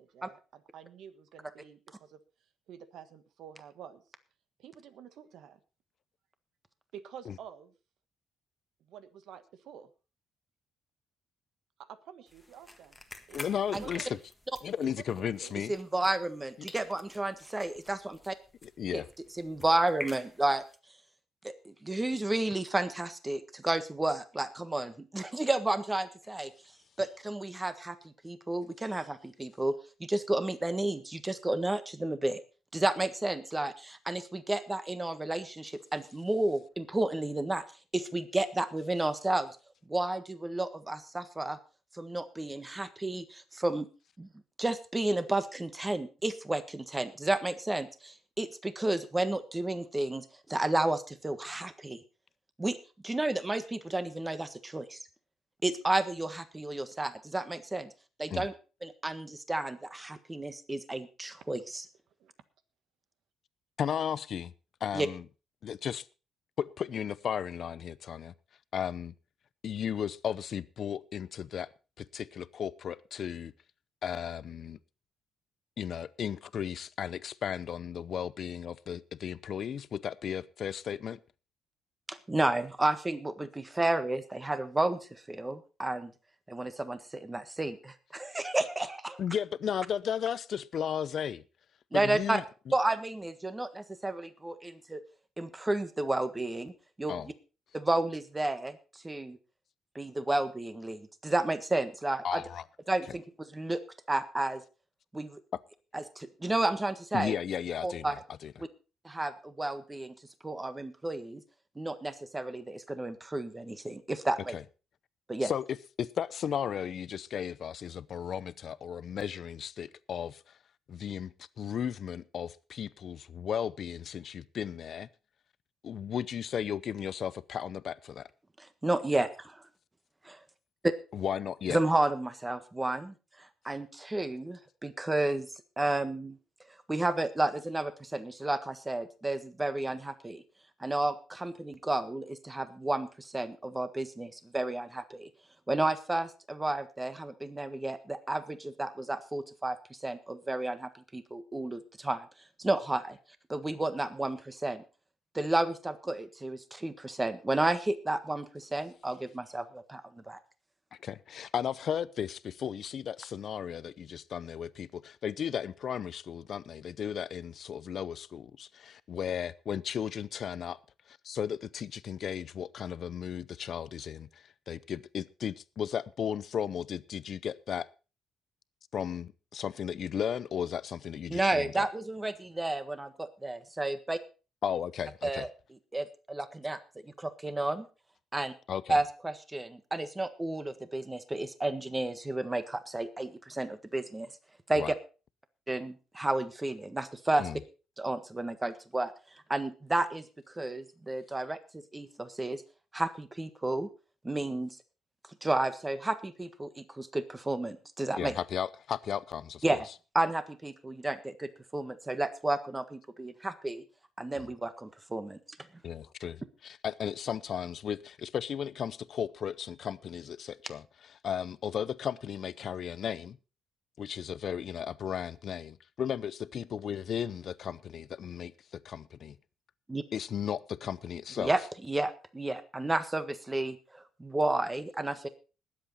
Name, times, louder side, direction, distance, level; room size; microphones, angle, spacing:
voice 1, 0.0-2.2 2.7-4.0 4.6-5.6 6.9-7.7 8.9-9.9 11.9-12.9 13.3-13.5 13.9-14.1 14.8-14.9 15.2-15.5 62.2-62.3, right 9 dB, 75° right, 1.4 m, -49 dB
sound 1, 12.3-16.4 16.7-20.8, left 1 dB, 5° left, 1.6 m, -48 dB
voice 2, 13.3-14.2 14.6-15.7 16.6-16.7 18.6-19.1 58.3-58.5 63.8-64.5 64.8-65.2 65.6-66.0 66.6-68.3 68.7-69.1 69.6-71.7 72.0-73.5 74.0-74.8 75.8-81.2 89.2-91.4 91.9-92.4 97.1-97.3 102.2-102.6 107.1-108.5 114.5-114.6 115.4-115.6 116.0-120.4 120.9-125.1 125.8-128.3 131.1-131.8 161.0-170.8 171.1-177.9 178.9-181.9 184.6-185.5 188.7-189.0 194.7-194.9 197.4-197.6 208.2-209.8 215.8-220.8 221.2-223.4 224.0-229.4 230.1-231.5, left 8 dB, 55° left, 0.6 m, -35 dB
voice 3, 15.7-18.3 18.9-19.0 19.4-20.6 21.4-26.5 27.0-29.7 30.0-32.4 32.7-37.6 37.9-39.5 39.9-41.6 42.0-43.9 44.2-44.3 44.6-52.0 52.6-52.8 53.0-55.0 55.6-57.9 58.2-58.5 58.8-61.8 64.9-65.1 82.1-86.1 86.5-89.2 91.9-92.4 92.7-95.0 95.4-96.7 97.0-97.2 97.7-99.4 99.9-102.4 102.9-103.8 104.1-104.6 105.1-105.4 105.9-107.4 107.8-108.1 108.6-108.7 109.0-110.1 110.4-111.4 111.7-114.5 115.3-115.5 128.6-129.6 130.2-130.4 130.8-130.9 131.7-135.5 135.8-136.4 136.9-140.4 140.8-145.3 145.7-152.2 152.6-153.2 153.5-154.8 155.3-160.4 181.3-184.2 185.2-185.5 185.9-186.8 187.0-187.9 188.3-188.5 188.9-194.3 194.7-194.9 195.7-197.5 198.0-199.1 199.5-201.6 201.9-202.6 202.9-203.9 204.2-204.7 205.4-208.3 209.6-209.9 210.1-213.8 214.2-215.6 229.9-230.0 231.4-231.6 231.9-235.3, right 2 dB, 15° right, 1.5 m, -32 dB
20.5 x 8.0 x 4.2 m
cardioid pair, 110°, 0 cm